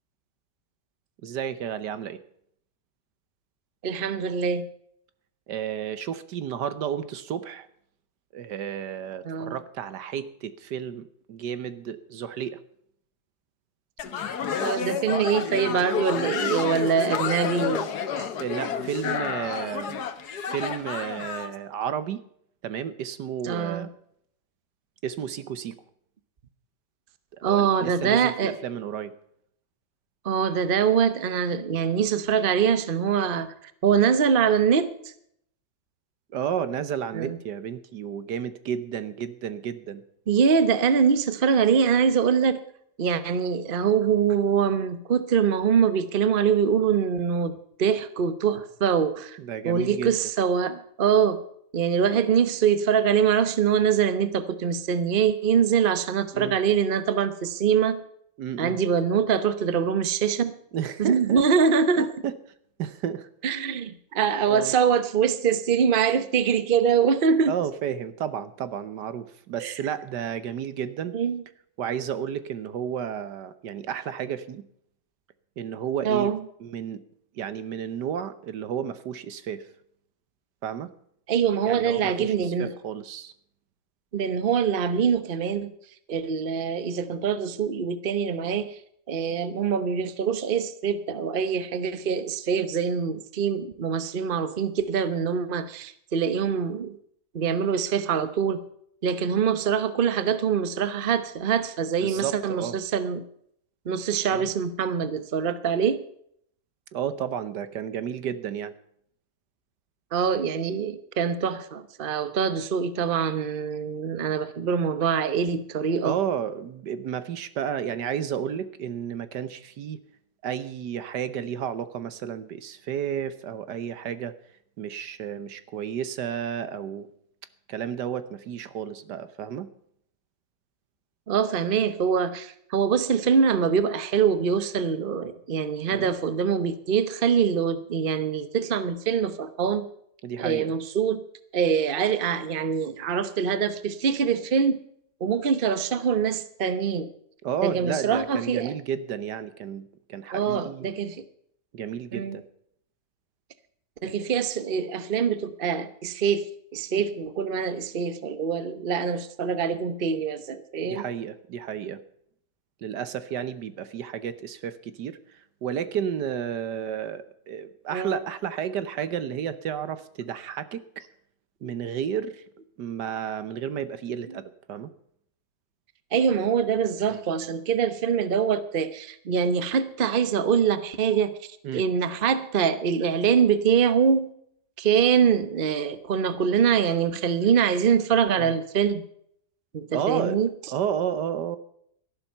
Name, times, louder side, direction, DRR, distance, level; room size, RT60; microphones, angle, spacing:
voice 1, 1.2-2.2 5.5-7.7 8.3-12.6 18.4-20.0 20.5-22.2 22.6-23.9 25.0-25.7 27.3-29.1 36.3-40.0 49.4-50.1 56.3-56.6 58.4-58.8 60.7-61.4 62.2-62.3 62.8-63.3 64.5-64.7 67.5-71.1 71.8-74.6 75.6-76.3 76.6-77.0 77.3-79.6 80.6-80.9 81.6-83.3 102.0-102.8 104.3-104.5 106.9-108.7 116.0-120.0 120.4-124.3 124.8-127.1 127.7-129.7 135.9-136.1 140.2-140.7 147.4-150.9 151.7-152.4 160.8-162.0 162.8-165.2 165.6-170.8 171.6-172.4 172.8-174.9 177.1-177.2 181.6-181.8 188.4-188.5 189.9-190.4 190.7-191.6, right 9 dB, 75° right, 14 dB, 1.5 m, -32 dB
voice 2, 3.8-4.6 9.2-9.6 14.6-17.9 23.4-23.9 27.4-28.5 30.2-33.5 33.8-34.9 37.1-37.4 40.3-42.6 43.0-49.4 49.6-51.4 51.7-58.0 58.6-60.6 61.0-62.1 63.4-67.6 69.6-69.7 71.1-71.4 76.0-76.4 81.3-82.7 84.1-85.7 86.1-88.7 89.1-97.0 97.3-98.6 99.0-103.3 103.9-106.0 110.1-116.2 131.3-139.9 140.4-141.2 141.5-144.8 145.2-147.1 147.6-148.7 150.3-151.2 152.1-152.4 154.0-156.4 156.7-161.0 167.9-168.2 174.3-174.4 176.1-181.3 181.7-184.3 184.8-189.0 189.7-190.5, right 7 dB, 40° right, 13 dB, 0.9 m, -24 dB
People fighting wala, 14.0-21.5, left 7 dB, 65° left, 1.6 m, -30 dB
13.0 x 12.0 x 5.5 m, 0.68 s
omnidirectional pair, 1.9 m